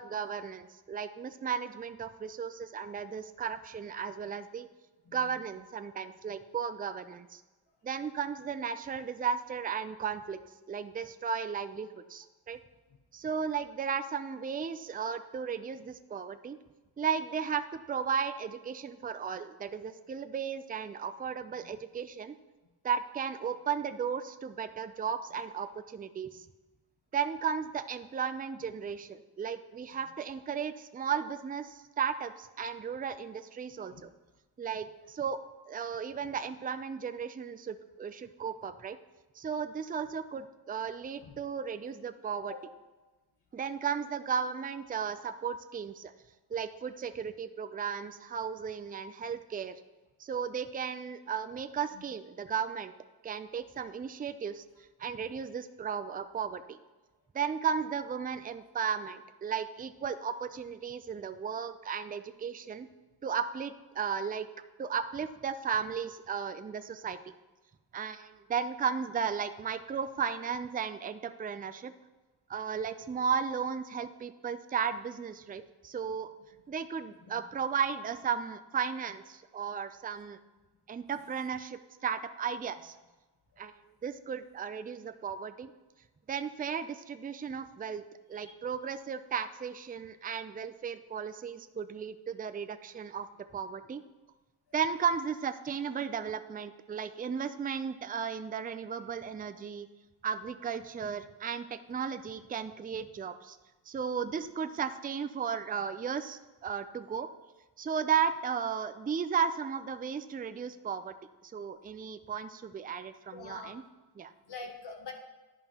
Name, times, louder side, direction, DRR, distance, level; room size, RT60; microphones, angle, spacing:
voice 1, 0.0-4.7 5.1-7.4 7.8-10.4 10.7-12.6 13.1-16.6 17.0-22.3 22.8-26.4 27.1-34.1 34.6-35.4 35.7-39.0 39.4-42.5 43.5-46.1 46.5-49.8 50.2-52.9 53.2-54.6 55.0-56.8 57.3-62.9 63.2-64.5 64.8-67.2 67.9-71.9 72.5-76.3 76.7-80.4 80.9-82.9 83.6-83.7 84.0-85.7 86.3-88.0 88.3-93.3 93.5-94.0 94.7-99.9 100.2-103.6 103.9-107.3 107.8-111.1 111.4-113.8 114.2-114.3, right 7 dB, 25° right, 10 dB, 0.3 m, -35 dB
voice 2, 113.3-113.7 114.5-115.1, left 4 dB, 70° left, 1 dB, 1.0 m, -45 dB
11.0 x 5.4 x 2.9 m, 1.2 s
wide cardioid pair, 90°, 41 cm